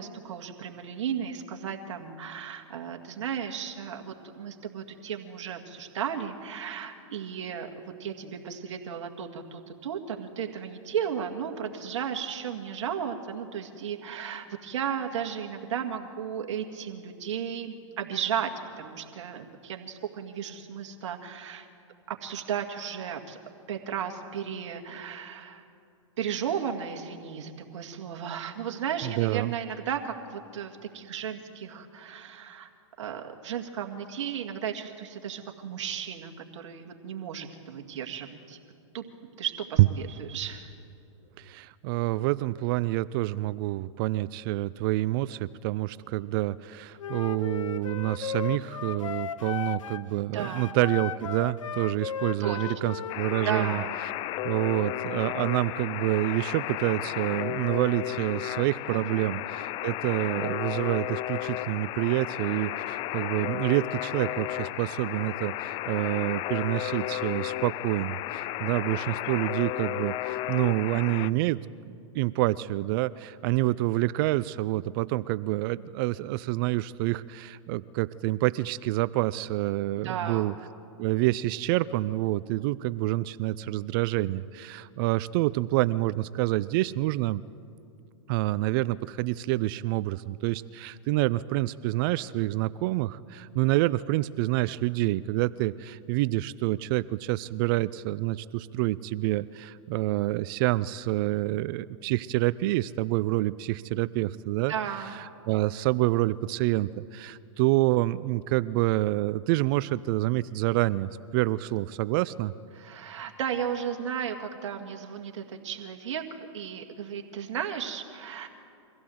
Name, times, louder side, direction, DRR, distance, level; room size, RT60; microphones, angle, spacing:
voice 1, 0.0-7.7 8.0-18.5 18.8-21.7 22.1-23.4 23.7-25.6 26.2-32.7 33.0-38.6 38.9-39.0 39.4-40.7 50.3-50.7 52.4-52.6 53.4-54.0 58.9-59.4 80.0-80.5 104.7-105.2 112.7-118.5, right 8 dB, 65° right, 4 dB, 2.0 m, -34 dB
voice 2, 29.0-29.5 39.8-39.9 41.4-53.8 54.4-71.6 72.1-80.5 81.0-87.4 88.3-104.7 105.5-112.5, right 17 dB, 45° right, 18 dB, 0.4 m, -27 dB
Wind instrument woodwind instrument, 47.0-50.1 50.4-53.8, left 8 dB, 90° left, 0.6 m, -36 dB
Alarm, 53.1-71.3, left 16 dB, 30° left, 0.4 m, -33 dB
23.5 x 16.0 x 7.8 m, 2.5 s
hypercardioid pair, 120°, 16 cm